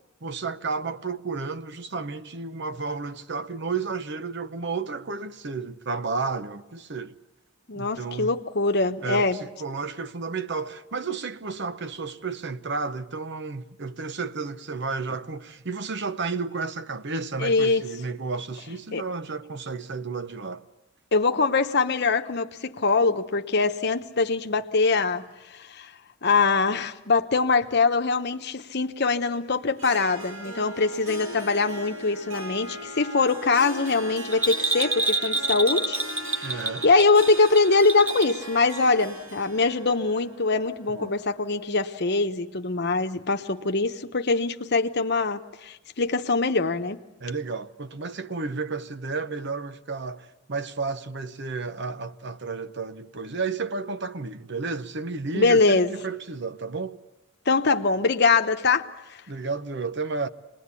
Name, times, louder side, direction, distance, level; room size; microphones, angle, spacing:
voice 1, 0.2-7.1 7.7-8.3 9.0-20.6 36.4-36.8 40.9-41.2 47.2-57.0 59.3-60.3, right 4 dB, 55° right, 0.8 m, -32 dB
voice 2, 7.7-9.4 17.4-17.8 18.9-19.1 21.1-25.2 25.5-25.9 26.2-36.0 36.4-47.0 55.3-55.9 57.5-58.9, left 3 dB, 50° left, 1.0 m, -23 dB
Harp, 29.7-41.6, equal, 90° right, 6.8 m, -39 dB
Bell, 34.3-38.4 38.7-38.8, right 2 dB, 10° right, 1.1 m, -27 dB
26.0 x 20.5 x 8.4 m
head